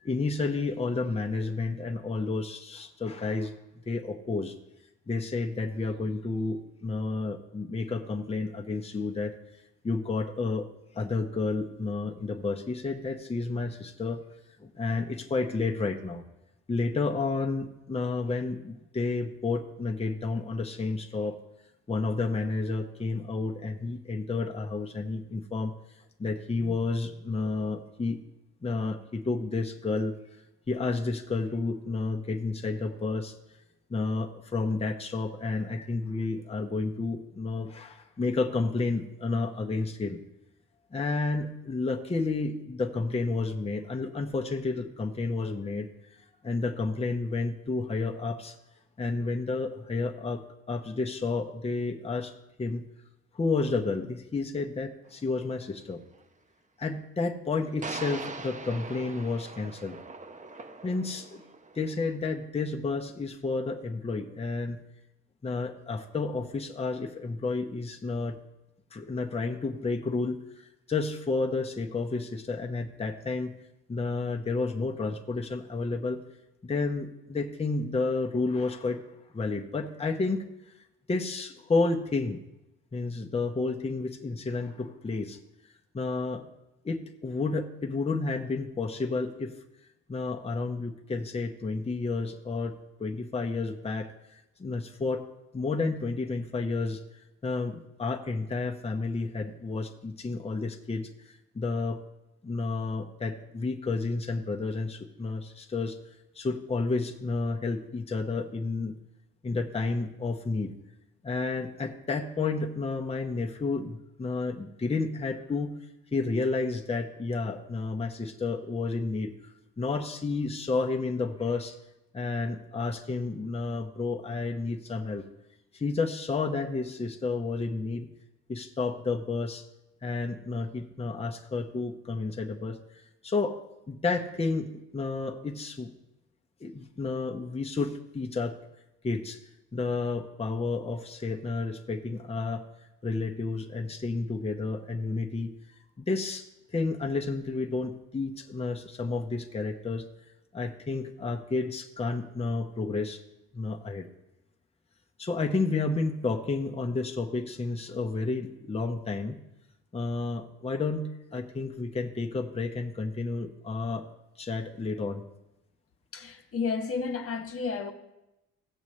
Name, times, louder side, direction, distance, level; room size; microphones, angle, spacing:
voice 1, 0.0-3.5 3.9-4.5 5.1-9.4 9.8-10.7 10.9-14.2 14.6-16.2 16.7-21.4 21.9-25.7 26.2-28.2 28.6-30.1 30.7-33.3 33.9-40.2 40.9-45.9 46.4-48.6 49.0-50.4 50.7-52.3 52.6-52.9 53.3-56.0 56.8-60.0 60.8-61.4 61.7-64.8 65.4-68.4 68.9-73.5 73.9-76.2 76.6-79.0 79.3-80.4 81.1-82.4 82.9-85.4 85.9-86.4 86.8-89.5 90.1-95.3 95.5-97.0 97.4-102.0 102.4-106.0 106.3-108.9 109.4-110.7 111.2-115.8 116.1-119.3 119.8-121.8 122.1-125.2 125.7-128.1 128.5-129.7 130.0-133.6 133.9-135.9 136.6-138.6 139.0-139.4 139.7-142.7 143.0-145.5 146.0-150.1 150.5-153.2 153.5-154.1 155.2-159.4 159.9-164.1 164.4-165.2, left 3 dB, 20° left, 0.9 m, -31 dB
sound 1, 55.1-55.2 57.8-62.2, right 3 dB, 25° right, 0.8 m, -41 dB
voice 2, 166.1-167.9, left 5 dB, 50° left, 1.1 m, -32 dB
16.5 x 7.1 x 3.2 m
cardioid pair, 90°, 30 cm